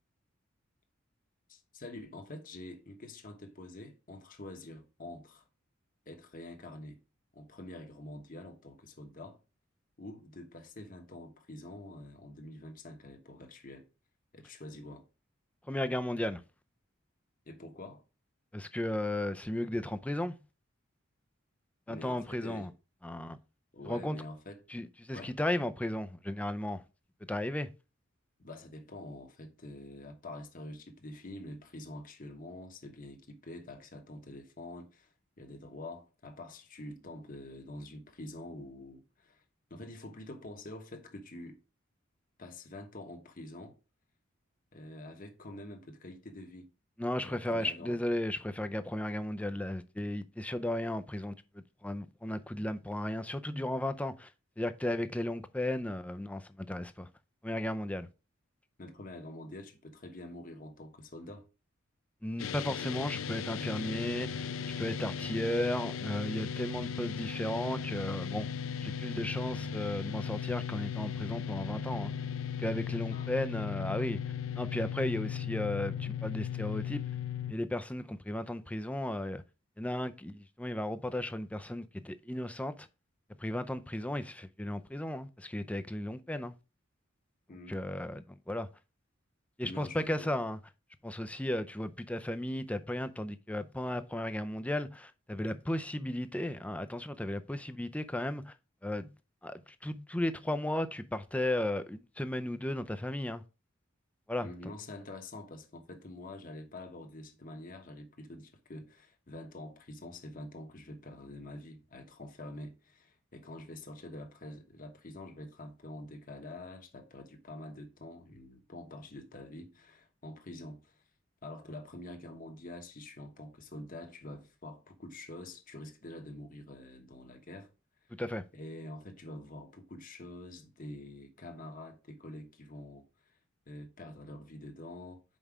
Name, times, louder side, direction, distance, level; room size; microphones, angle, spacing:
voice 1, 1.5-5.5 6.1-7.0 7.3-9.4 10.0-13.9 14.3-15.0 17.5-18.0 21.9-22.7 23.7-24.7 25.1-25.4 28.4-39.4 39.7-41.6 42.4-43.8 44.7-46.7 47.2-48.0 58.8-61.5 73.1-73.3 87.5-87.9 89.6-90.3 104.4-121.0 121.4-127.7 128.5-133.0 133.7-135.2, left 1 dB, 45° left, 1.1 m, -46 dB
voice 2, 15.7-16.4 18.5-20.3 21.9-22.7 23.0-23.4 23.9-24.2 24.7-26.8 27.2-27.7 47.0-54.3 54.6-57.1 57.4-58.1 62.2-64.5 64.8-68.5 68.8-72.1 72.6-74.2 74.5-77.0 77.5-79.4 79.8-82.9 83.4-86.5 87.7-88.7 89.6-90.6 91.0-98.5 98.8-99.1 99.4-103.4 104.3-104.5 128.2-128.4, left 1 dB, 5° left, 0.4 m, -35 dB
Dist Chr G up, 62.4-77.5, left 7 dB, 70° left, 0.4 m, -37 dB
5.4 x 4.8 x 4.8 m
head